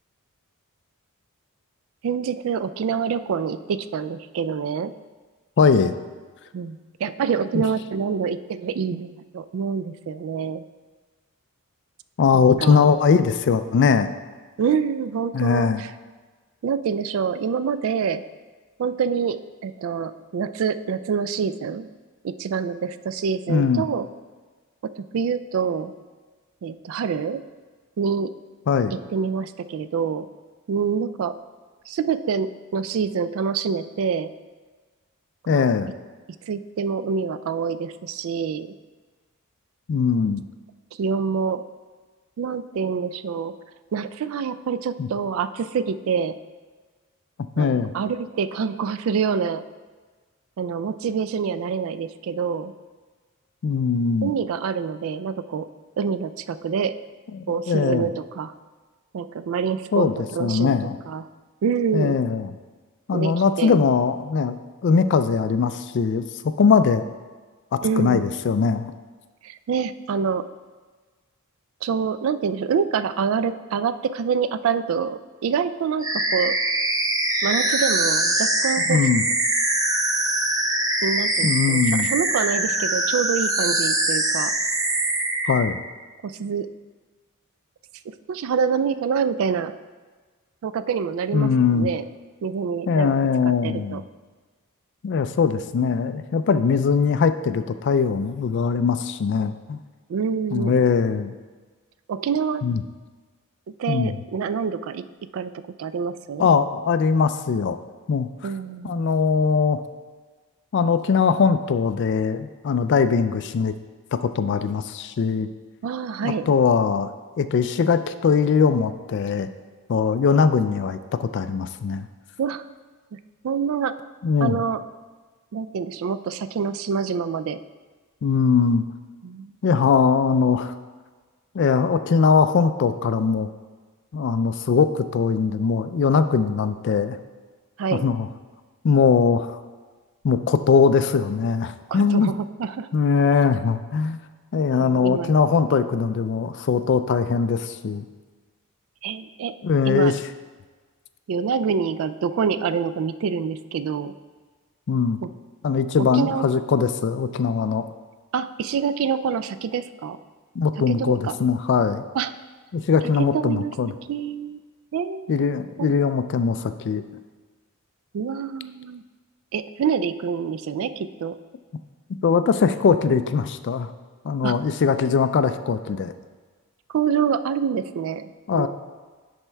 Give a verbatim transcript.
先日沖縄旅行に行ってきたんですけどね、はい。うん、やっぱり沖縄って何度行ってもいいなと思うんですよね。ああ、なん沖縄か、はいいですよね。うん、本当、ええなんて言うんでしょう、今まで本当に、えっと、夏、夏のシーズン、一番のベストシーズンうん。と、あと冬と、えっと、春にはい。行ってみましたけれど、うん、なんか、すべてのシーズン楽しめて、えか、い、え。いつ行っても海は青いですし、うん。気温も、なんて言うんでしょう。夏はやっぱりちょっと暑すぎて、あの、ええ歩いて観光するような、あの、モチベーションにはなれないですけど、うん。海があるので、なんかこう、海の近くで、こう、え涼むとえ。か、なんかマリンスポーツをそうですよ楽しむとね。か、うえん、え。あでの、夏できて、もね、海風ありますし、そこまでう暑くないでん、すよね。ね、あの、ちょう、なんて言うんでしょう、海から上がる、上がって風に当たると、意外となんかこう、真夏でも若干こう、ひうん。なんていううんですかね、さ、ん。寒くはないですけど、ちょうどいい感じというか、はい。こう涼、少し肌寒いかなみたいな感覚にもなりうますもんん。ね。水にえ長く浸かってると。え。ええ、そうですね。やっぱり水に入ってると体温奪われますしね。うえん。え。沖縄っうん。うてん。な何度かい行かれたことあります？あ、ありますよ。もうう、あん。のーあの、沖縄本島で、あの、ダイビングしに行ったこともありますし、ああ、はい。あとは、えっと、石垣と西表と与那国には行ったことありますね。うわ、そんな、あの、うん。なんて言うんでしょう、もっと先の島々まで。うん。いや、あの、えー沖縄本島からも、あの、すごく遠いんで、もう与那国なんて、あはい。の、もう、もう孤島ですよね。ことをねえ、えあの、沖今、縄本島行くのでも相当大変ですし、え、え、今、えーし与那国がどこにあるのか見てるんですけど、うん、あの、一番端っお沖縄、こです、沖縄の。あ、石垣のこの先ですか？もっと向こ竹富か。うですね、はあ、い。石垣のもっと竹富の向こう先。えで、西西表も先。うわー、え、船で行くんですよね、きっと。と私は飛行機で行きました。あの、あ、石垣島から飛行機で。工場があるんですね。あ、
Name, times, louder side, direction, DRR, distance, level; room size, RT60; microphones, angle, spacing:
voice 1, 2.0-4.9 6.5-10.6 12.3-12.9 14.6-15.9 16.6-18.2 18.8-19.4 19.6-21.9 22.2-24.1 24.8-25.9 26.6-27.4 28.0-28.3 29.1-30.3 30.7-31.3 31.9-34.3 35.5-35.7 36.4-38.7 40.9-41.6 42.4-43.5 43.9-46.4 47.6-49.6 50.6-52.7 54.2-55.7 56.0-56.9 57.5-58.5 59.1-60.1 60.3-60.7 61.1-61.3 61.6-62.2 63.1-63.3 63.6-63.8 67.8-68.3 69.4-70.5 71.8-76.5 77.4-79.0 81.0-84.5 86.2-86.7 88.3-89.8 90.6-92.0 92.4-93.1 93.6-94.0 100.1-100.8 102.1-102.6 103.8-105.0 105.3-106.5 108.4-109.0 115.8-116.5 122.4-122.7 123.1-123.9 124.4-124.8 125.5-127.6 129.2-129.5 137.8-138.1 141.9-142.9 144.8-145.3 149.0-149.5 149.9-150.1 151.3-154.1 156.1-156.4 158.3-160.2 160.9-161.3 162.1-162.3 163.2-163.7 164.1-164.6 164.9-165.5 165.8-166.0 168.1-169.0 169.5-171.4 174.4-174.6 176.9-178.7, right 6 dB, 65° right, 14 dB, 0.3 m, -26 dB
voice 2, 5.6-5.9 12.2-14.1 15.3-15.8 23.5-23.8 28.7-28.9 35.5-35.9 39.9-40.4 45.0-45.1 47.6-47.9 53.6-54.3 57.3-58.1 59.9-60.1 60.4-61.0 61.9-62.5 63.1-64.6 64.8-67.0 67.7-68.9 78.9-79.2 81.4-82.1 85.4-85.8 91.3-91.9 92.9-94.0 95.0-99.8 100.5-101.3 102.6-102.8 103.9-104.2 106.4-107.8 108.1-108.5 108.8-109.8 110.7-113.7 114.1-115.5 116.2-117.1 117.4-119.5 119.9-122.1 124.2-124.6 128.2-128.8 129.6-130.7 131.5-133.5 134.1-137.2 138.0-138.3 138.8-139.6 140.2-142.3 142.9-144.2 144.5-148.1 149.6-150.2 154.9-155.2 155.6-157.9 160.6-162.0 162.7-163.9 165.3-167.0 172.2-173.9 174.2-176.1 178.5-178.7, left 5 dB, 55° left, 12 dB, 0.3 m, -21 dB
sound 1, 76.0-85.7, right 2 dB, 15° right, 0.6 m, -23 dB
10.5 x 4.3 x 3.4 m, 1.4 s
head